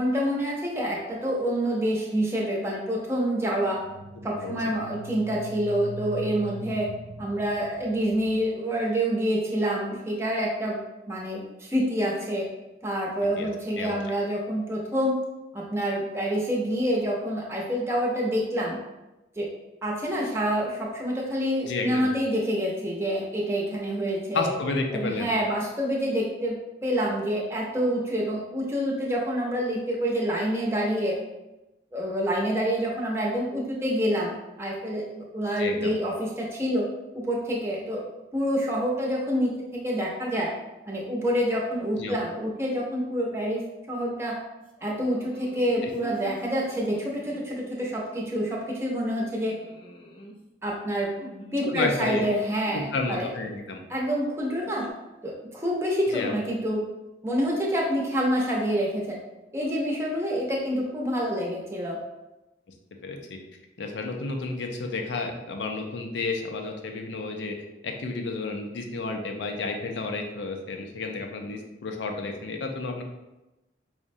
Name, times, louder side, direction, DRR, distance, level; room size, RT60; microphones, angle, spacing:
voice 1, 0.0-3.8 4.2-6.9 7.2-10.8 11.1-12.5 12.8-15.1 15.5-18.8 19.4-19.5 19.8-24.5 24.9-31.2 31.9-36.9 37.1-38.0 38.3-40.5 40.9-43.6 43.9-44.4 44.8-49.6 50.6-51.1 51.5-53.3 53.9-54.9 55.2-56.8 57.2-59.2 59.5-62.0, equal, 15° right, -3 dB, 0.6 m, -27 dB
sound 1, 3.6-8.5, right 3 dB, 85° right, 0.8 m, -41 dB
voice 2, 21.7-22.1 24.3-25.3 35.6-35.9 42.0-42.2 45.8-45.9 51.6-52.3 52.7-53.8 56.1-56.4 63.0-63.4 63.8-67.6 67.8-73.0, left 3 dB, 85° left, 3 dB, 0.5 m, -31 dB
sound 2, 44.8-47.8 49.3-50.4 51.1-53.2 54.6-54.9, left 1 dB, 30° left, 0.3 m, -44 dB
4.8 x 2.1 x 2.6 m, 1.0 s
head